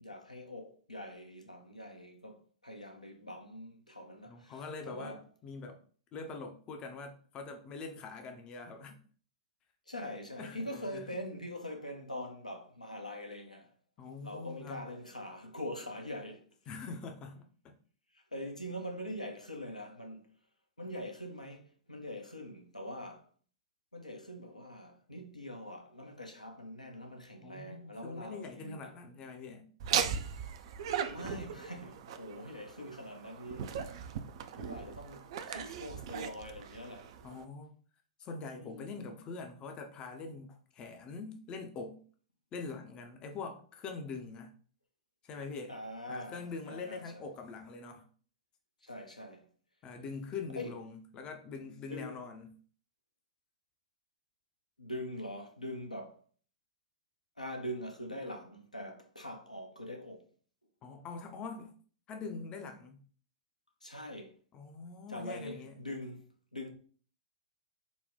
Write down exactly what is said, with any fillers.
อยากให้อกใหญ่สันใหญ่ก็พยายามไปบั๊มเท่านั้นนะเขาก็เลยแบบว่ามีแบบเรื่องตลกพูดกันว่าเขาจะไม่เล่นขากันอย่างเงี้ยครับใช่ใช่พี่ก็เคยเป็นพี่ก็เคยเป็นตอนแบบมหาลัยอะไรเงี้ยเราก็ไม่กล้าเล่นขากลัวขาใหญ่แต่จริงๆแล้วมันไม่ได้ใหญ่ขึ้นเลยนะมันมันใหญ่ขึ้นไหมมันใหญ่ขึ้นแต่ว่ามันใหญ่ขึ้นแบบว่านิดเดียวอ่ะแล้วมันกระชับมันแน่นแล้วมันแข็งแรงแล้วไม่ได้ใหญ่ขึ้นขนาดนั้นใช่ไหมพี่ไม่ไม่โอ้ยใหญ่ขึ้นขนาดนั้นนี่อาจจะต้องสเตียรอยด์อะไรอย่างเงี้ยแหละอ๋อส่วนใหญ่ผมไปเล่นกับเพื่อนเขาจะพาเล่นแขนเล่นอกเล่นหลังกันไอ้พวกเครื่องดึงอะใช่ไหมพี่เครื่องดึงมันเล่นได้ทั้งอกกับหลังเลยเนาะใช่ใช่ดึงขึ้นดึงลงแล้วก็ดึงดึงแนวนอนดึงเหรอดึงแบบอ่าดึงอะคือได้หลังแต่ผลักออกคือได้อกอ๋อเอาถ้าอ๋อถ้าดึงได้หลังใช่อ๋อแยกกันอย่างเงี้ยดึงดึง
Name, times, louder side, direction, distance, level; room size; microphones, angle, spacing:
voice 1, 0.0-5.2 9.9-13.7 14.2-16.5 18.1-20.3 20.8-23.3 23.9-29.0 31.0-34.1 34.5-37.1 38.6-39.1 45.7-47.3 48.8-49.5 50.6-50.8 51.9-52.2 54.8-56.2 57.4-60.3 63.8-64.4 65.1-66.7, left 1 dB, 85° left, 0.7 m, -43 dB
voice 2, 4.3-5.8 6.1-9.0 10.4-11.0 14.0-14.8 16.7-17.7 27.4-29.6 37.2-37.7 38.2-42.0 42.5-44.5 45.2-45.7 46.1-48.0 49.8-52.5 60.8-61.7 62.1-63.0 64.5-65.7, left 4 dB, 25° left, 0.5 m, -43 dB
Laughter, 29.8-37.4, right 8 dB, 45° right, 0.4 m, -38 dB
4.0 x 2.2 x 3.6 m
figure-of-eight pair, 105°, 4 cm